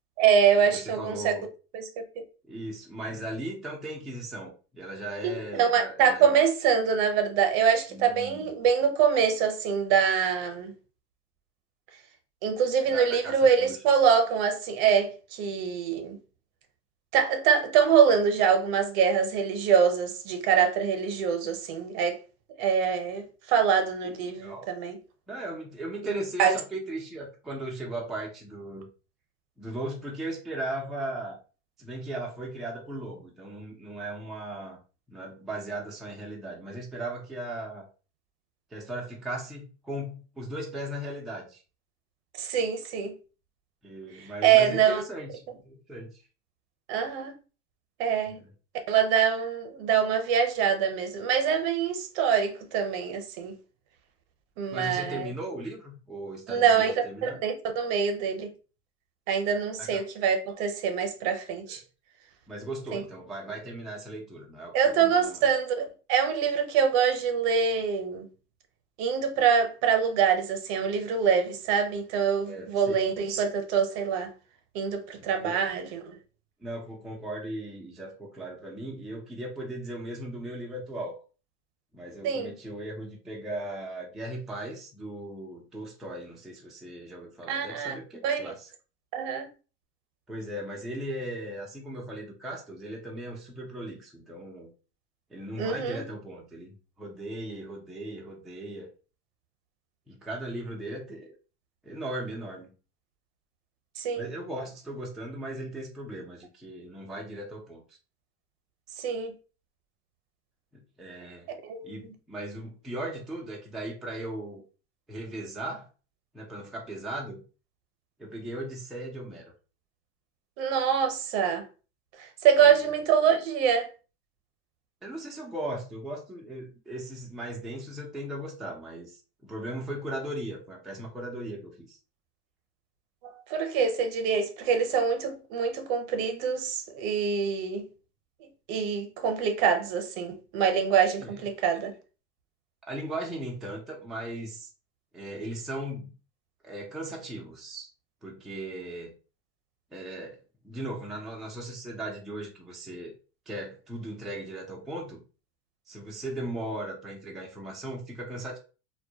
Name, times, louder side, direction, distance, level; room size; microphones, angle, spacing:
voice 1, 0.2-1.3 1.7-2.0 5.2-10.7 12.4-16.2 17.1-22.2 22.6-25.0 26.0-26.5 42.4-43.1 44.2-45.0 46.9-47.3 48.0-48.4 48.9-53.5 54.6-55.3 56.5-58.5 59.3-61.8 62.9-63.0 64.7-68.3 69.0-74.3 74.7-76.2 82.2-82.5 87.5-87.9 88.2-88.5 89.1-89.5 95.6-96.0 104.0-104.3 109.0-109.3 111.5-112.1 120.6-121.6 122.2-123.9 133.5-137.8 138.7-141.9, right 7 dB, 60° right, 0.7 m, -25 dB
voice 2, 0.7-1.5 2.5-6.3 7.9-8.5 12.9-13.7 24.0-24.7 25.3-28.9 29.6-31.4 31.8-34.8 35.1-37.9 38.7-41.6 43.8-45.3 45.6-46.1 48.3-48.5 54.7-57.4 59.8-60.0 61.7-61.8 62.5-65.4 72.5-73.0 73.4-73.5 75.1-75.6 76.6-81.2 81.9-88.7 90.3-94.7 95.3-98.9 100.1-101.3 101.8-102.7 104.2-107.8 110.7-111.5 111.8-114.6 115.1-115.9 116.3-117.4 118.2-119.5 122.6-123.0 125.0-132.0 141.2-141.3 142.9-144.7 145.1-146.1 146.6-147.9 148.2-149.1 149.9-150.4 150.6-153.1 153.5-155.2 155.9-158.6, right 1 dB, ahead, 0.3 m, -37 dB
2.2 x 2.1 x 2.7 m
supercardioid pair, 115°, 35 cm